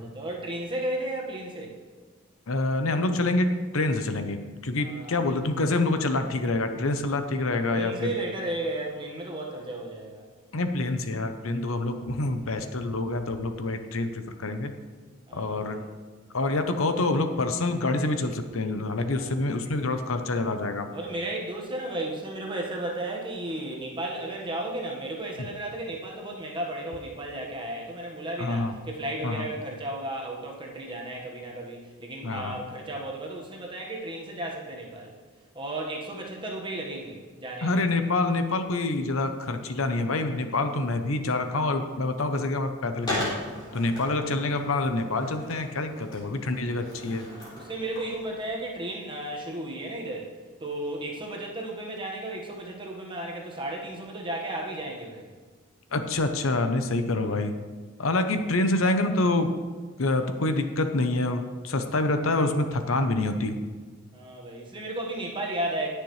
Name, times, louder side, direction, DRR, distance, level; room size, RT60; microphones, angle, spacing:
voice 1, 0.0-1.8 4.8-5.2 7.4-10.2 15.3-15.8 19.1-19.5 20.9-35.1 35.5-37.8 44.1-44.2 46.2-46.5 47.3-50.3 50.6-55.3 57.2-57.4 64.1-65.9, right 1 dB, 20° right, -1 dB, 1.5 m, -34 dB
voice 2, 2.5-8.1 10.5-14.7 15.3-15.8 16.3-20.9 28.4-28.7 29.2-29.5 32.2-32.6 37.6-43.3 43.7-47.3 55.9-57.6 58.0-59.5 60.0-63.6, left 2 dB, 75° left, 7 dB, 0.8 m, -26 dB
Skateboard, 43.0-48.5, left 1 dB, 20° left, 3.5 m, -37 dB
19.0 x 6.6 x 3.3 m, 1.5 s
head